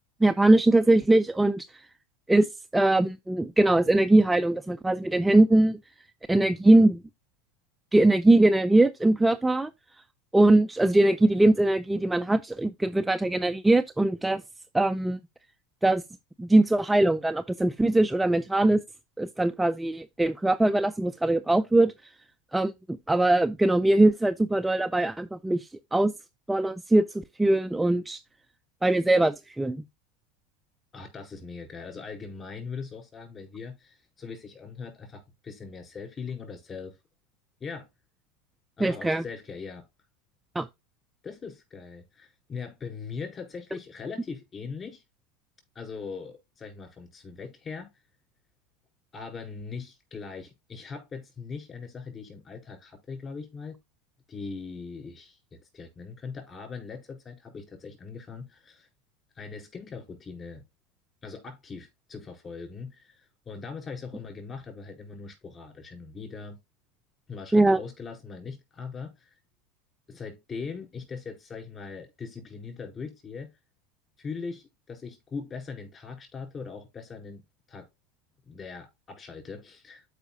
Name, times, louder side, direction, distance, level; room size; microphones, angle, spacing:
voice 1, 0.2-1.7 2.3-2.5 2.7-5.8 6.3-7.0 7.9-9.7 10.3-14.4 14.7-15.2 15.8-16.0 16.4-18.8 19.2-21.9 22.5-22.7 23.1-26.1 26.5-28.2 28.8-29.8 38.8-39.2 40.6-40.7 67.5-67.8, right 2 dB, 5° right, 0.4 m, -21 dB
voice 2, 30.9-36.9 37.6-37.9 38.8-39.8 41.2-45.0 45.7-47.9 49.1-53.8 54.3-58.9 59.4-60.6 61.2-66.6 67.3-69.3 70.1-73.5 74.2-77.4 77.7-77.9 78.5-80.0, left 5 dB, 30° left, 4.0 m, -40 dB
12.5 x 4.9 x 2.6 m
hypercardioid pair, 85°, 0 cm